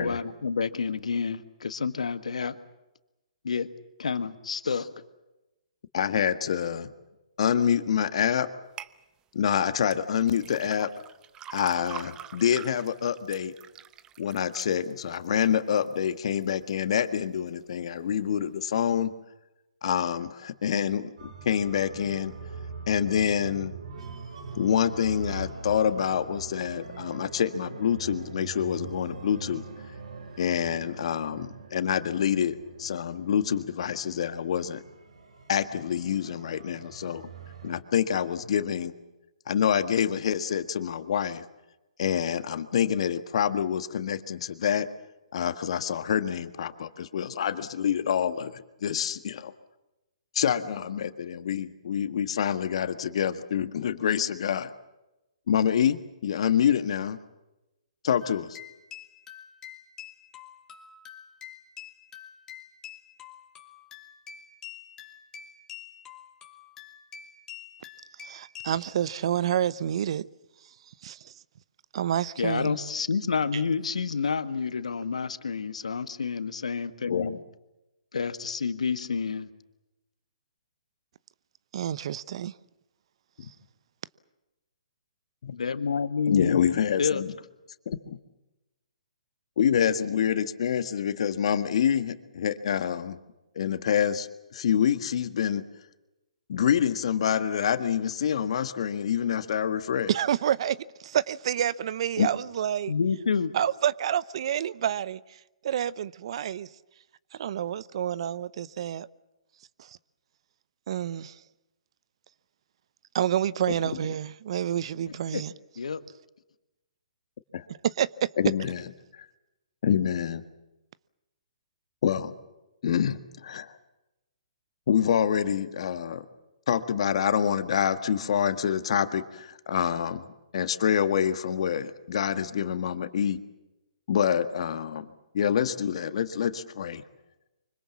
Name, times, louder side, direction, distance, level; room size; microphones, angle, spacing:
voice 1, 0.0-2.6 3.4-3.7 4.0-4.9 72.4-77.4 78.1-79.5 85.5-86.6 87.0-87.2 102.9-103.5 115.3-115.4 115.8-116.0, left 5 dB, 75° left, 1.7 m, -29 dB
voice 2, 5.9-6.9 7.4-8.5 9.3-10.9 11.5-13.5 14.2-19.1 19.8-22.3 22.9-23.7 24.6-29.6 30.4-34.8 35.5-37.3 37.6-38.9 39.5-41.4 42.0-44.9 45.3-49.5 50.4-54.7 55.5-57.2 58.0-58.6 77.1-77.3 83.4-83.5 85.4-85.5 86.3-87.3 87.9-88.2 89.6-93.2 93.6-95.6 96.5-100.1 102.2-102.3 117.5-117.6 118.4-118.8 119.8-120.4 122.0-122.3 122.8-123.7 124.9-126.3 126.7-130.3 130.5-133.4 134.1-135.1 135.3-137.0, left 8 dB, 60° left, 1.6 m, -26 dB
sound 1, 8.8-8.9 9.8-16.0 16.4-16.9 17.4-17.5, right 9 dB, 20° right, 0.8 m, -45 dB
sound 2, 21.2-37.8, right 4 dB, 70° right, 3.7 m, -42 dB
sound 3, 58.2-68.8, left 9 dB, 20° left, 2.7 m, -46 dB
voice 3, 68.2-70.3 71.0-71.3 71.9-72.8 73.5-73.6 81.7-82.5 100.1-102.9 103.5-105.2 105.6-106.7 107.4-109.1 109.8-109.9 110.9-111.4 113.1-115.5 117.8-118.3, right 10 dB, 55° right, 0.8 m, -28 dB
25.0 x 25.0 x 7.2 m
hypercardioid pair, 135°, 4 cm